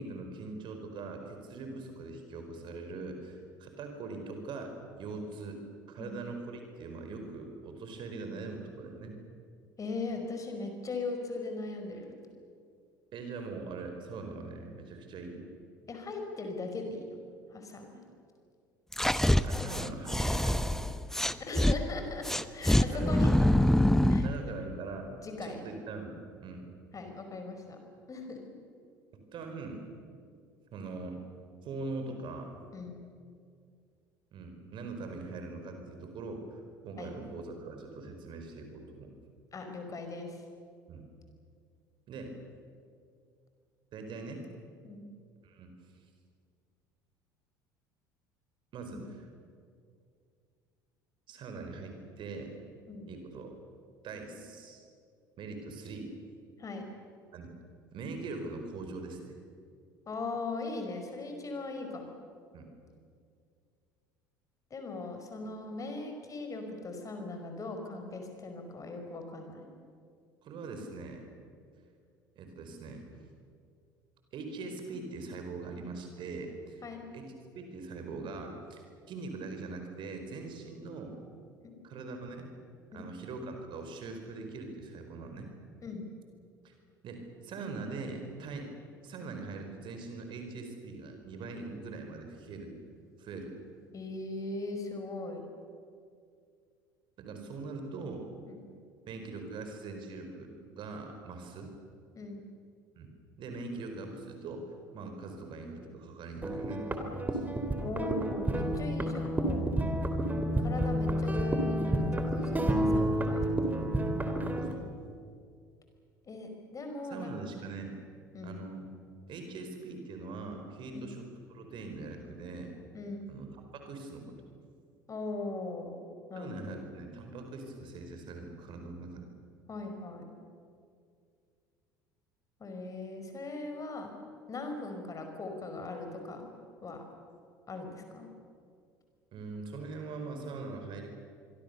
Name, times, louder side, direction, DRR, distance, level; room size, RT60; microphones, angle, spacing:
voice 1, 0.0-4.7 5.0-5.6 5.9-9.2 13.1-15.5 19.4-21.0 22.9-23.5 24.2-25.1 25.4-26.7 29.3-29.8 30.7-31.2 31.6-32.6 34.3-39.1 40.9-41.0 42.1-42.3 43.9-44.4 45.4-45.7 48.7-49.0 51.3-52.6 53.1-53.5 54.0-54.8 55.4-56.1 57.3-57.5 57.9-59.3 62.5-62.7 70.4-71.2 72.4-73.0 74.3-76.8 77.1-81.2 81.8-82.5 82.9-85.5 86.6-86.7 87.0-88.7 89.0-92.7 93.2-93.5 97.2-98.3 99.1-101.7 103.0-103.1 103.4-104.6 104.9-107.4 114.6-114.8 117.1-118.0 118.4-118.9 119.3-122.8 123.3-123.5 123.7-124.3 126.3-129.3 139.3-141.1, right 3 dB, 50° right, 5 dB, 4.7 m, -42 dB
voice 2, 9.8-12.2 15.9-17.2 17.5-18.0 21.4-23.5 24.1-24.6 25.2-25.6 26.9-27.8 28.1-28.4 32.7-33.0 37.0-37.1 39.5-40.4 44.8-45.0 48.9-49.0 52.9-53.1 56.6-56.8 60.1-62.1 64.7-69.7 76.8-77.0 81.6-81.7 82.9-83.1 85.8-86.1 93.9-95.5 98.5-98.7 102.1-102.4 107.8-109.7 110.6-113.8 116.2-117.4 118.3-118.6 120.9-121.1 122.9-123.3 125.1-126.0 126.3-126.8 129.7-130.3 132.6-134.1 134.5-136.5 136.8-137.0 137.7-138.3, left 3 dB, 30° left, 5 dB, 5.3 m, -39 dB
sound 1, 18.9-21.8 22.2-24.3, left 1 dB, 5° left, 1.0 m, -25 dB
Keep At It loop, 106.4-114.7, right 1 dB, 15° right, 3.5 m, -30 dB
26.0 x 23.5 x 6.9 m, 2.3 s
figure-of-eight pair, 65°, 11 cm